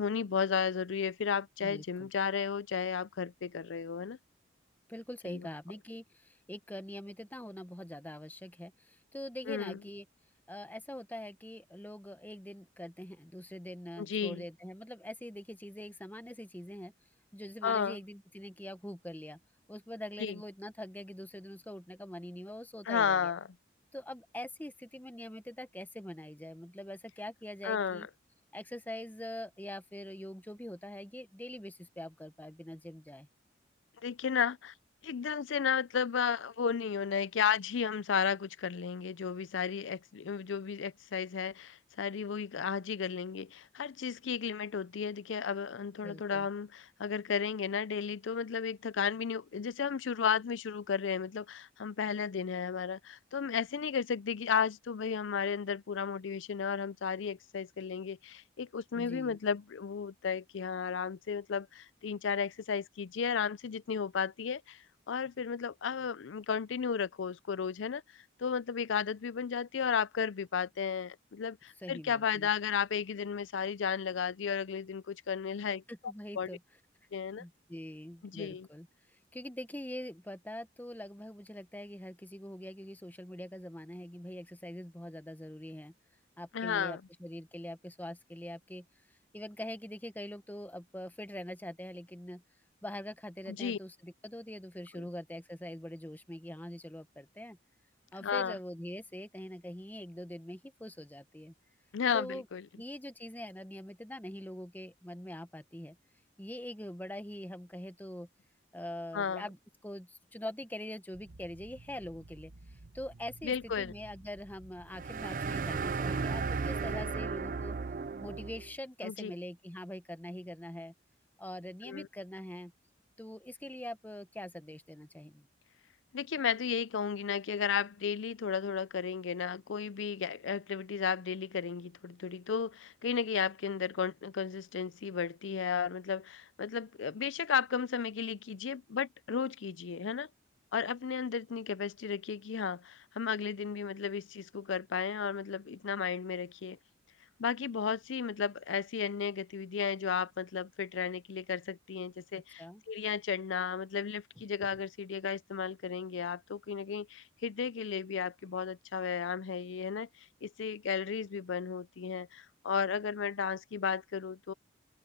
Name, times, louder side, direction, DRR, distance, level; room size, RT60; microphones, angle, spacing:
voice 1, 0.0-4.2 5.2-5.5 9.5-9.8 14.0-14.4 17.6-18.0 20.2-20.4 22.9-23.4 27.6-28.0 34.0-34.7 35.0-75.8 76.4-76.5 77.1-77.4 78.2-78.7 86.5-87.0 93.5-93.8 95.0-95.1 98.2-98.6 101.9-102.6 109.1-109.4 113.4-113.9 119.0-119.3 121.9-122.1 126.1-140.3 140.7-146.8 147.4-160.1 160.4-164.5, left 6 dB, 75° left, 0.5 m, -34 dB
voice 2, 1.6-2.1 4.9-10.0 10.5-16.9 17.3-19.4 19.7-23.3 23.9-28.1 28.5-33.3 46.0-46.5 58.9-59.4 71.8-72.5 75.9-76.6 77.4-85.9 86.4-88.9 89.3-92.4 92.8-97.6 98.1-101.5 102.1-102.5 102.8-106.0 106.4-108.3 108.7-109.6 109.8-117.8 118.2-120.9 121.4-122.7 123.2-125.5 152.6-152.8, left 1 dB, 10° left, 0.9 m, -44 dB
sound 1, 111.1-117.8, right 2 dB, 75° right, 1.1 m, -54 dB
sound 2, 114.9-118.7, right 4 dB, 45° right, 0.4 m, -35 dB
open air
head